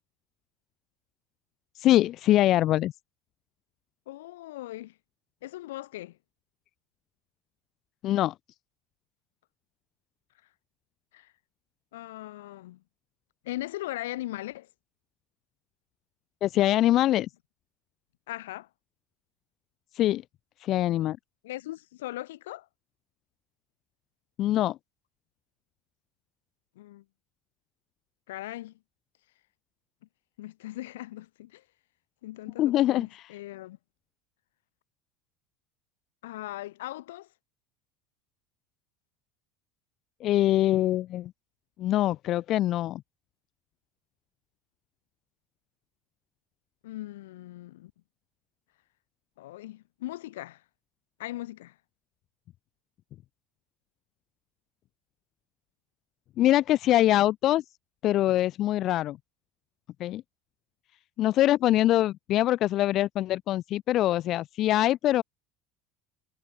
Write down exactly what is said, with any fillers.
Sí, sí hay árboles. Uy, es un bosque. No, Ah, ¿en ese lugar hay animales? que sí hay animales. Ajá. Sí, sí hay animales. ¿Es un zoológico? No, Mm, caray, me estás dejando sin, sin tantas opciones. Eh, ¿hay autos? eh, no, creo que no. Mm, ay, música. Hay música. Mira que sí hay autos, pero es muy raro, ¿ok? No estoy respondiendo bien porque solo debería responder con sí, pero o sea, sí hay, pero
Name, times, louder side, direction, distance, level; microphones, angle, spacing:
voice 1, 1.7-2.9 8.0-8.3 16.4-17.3 19.9-20.2 20.6-21.2 24.4-24.8 32.6-33.1 40.2-41.3 41.8-43.0 56.4-57.6 58.0-59.2 60.0-60.2 61.2-65.2, left 14 dB, 55° left, 0.9 m, -23 dB
voice 2, 4.1-5.0 5.4-6.2 11.1-11.3 11.9-12.8 13.4-14.7 18.3-18.7 21.4-22.7 26.8-27.0 28.3-28.8 30.4-31.6 32.2-33.8 36.2-37.3 46.8-47.9 49.4-50.6 51.2-51.8, left 16 dB, 90° left, 5.7 m, -39 dB
supercardioid pair, 100°, 0 cm